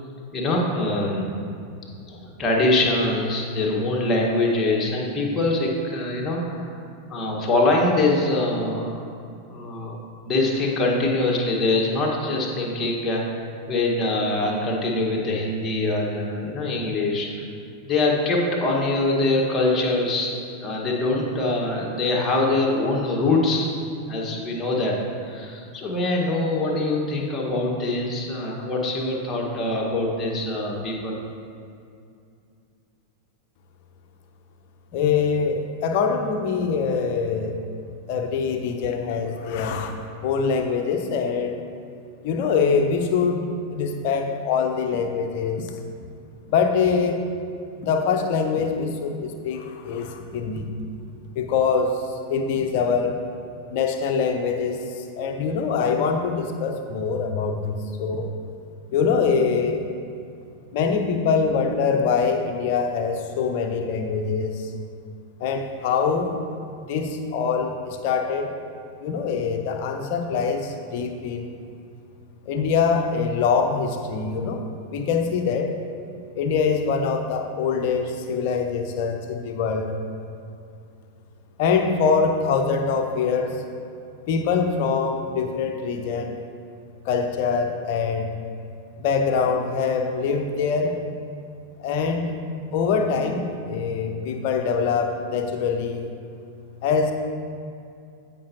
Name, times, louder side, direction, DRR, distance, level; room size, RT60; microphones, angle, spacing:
voice 1, 0.3-1.3 2.1-6.8 7.1-9.0 9.5-10.0 10.2-13.4 13.7-17.3 17.8-20.3 20.6-23.7 24.1-25.0 25.2-31.2, left 2 dB, 20° left, -2 dB, 1.7 m, -23 dB
voice 2, 34.9-37.6 38.1-39.9 40.2-41.6 42.2-45.7 46.5-47.2 47.7-50.7 51.3-53.2 53.7-58.3 58.9-59.9 60.7-64.7 65.4-66.4 66.9-68.5 69.0-71.5 72.5-74.6 74.9-75.7 76.4-79.9 81.6-83.6 84.3-86.3 87.0-88.3 89.0-90.9 91.8-92.3 92.7-96.1 96.8-97.1, left 5 dB, 45° left, 4 dB, 0.9 m, -24 dB
16.0 x 5.4 x 3.0 m, 2.5 s
figure-of-eight pair, 90°, 0 cm